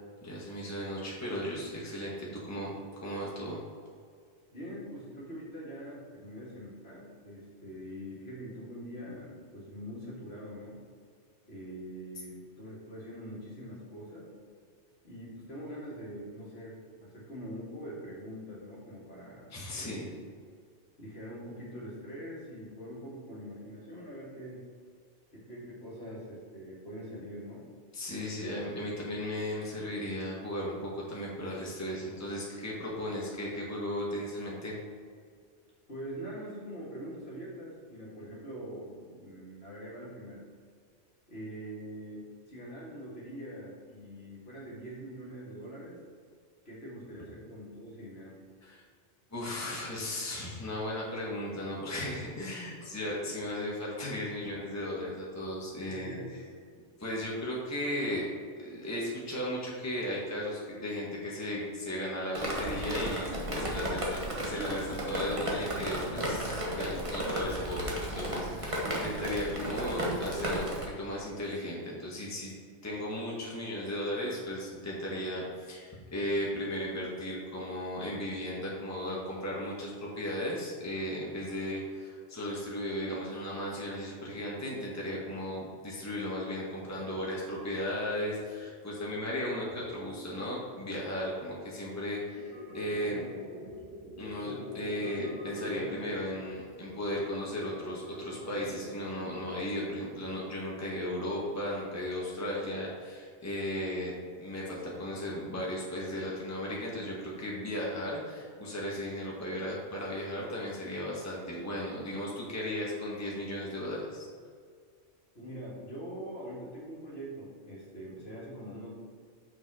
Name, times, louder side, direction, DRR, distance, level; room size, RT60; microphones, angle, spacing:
voice 1, 0.2-2.7 3.0-3.6 19.5-20.1 27.9-34.8 48.6-48.8 49.3-56.2 57.0-58.3 58.6-70.7 71.0-72.5 72.8-93.2 94.2-114.3, left 1 dB, 15° left, -5 dB, 1.3 m, -36 dB
voice 2, 4.5-10.8 11.5-14.3 15.0-20.2 21.0-24.6 25.3-27.7 35.9-40.4 41.3-46.0 46.7-48.4 55.8-56.4 115.3-118.9, equal, 60° left, -5 dB, 2.1 m, -43 dB
Drip, 62.4-70.9, equal, 30° right, 1.2 m, -34 dB
sound 1, 92.4-99.1, equal, 50° right, 2.5 m, -44 dB
6.4 x 5.4 x 4.7 m, 2.1 s
omnidirectional pair, 1.2 m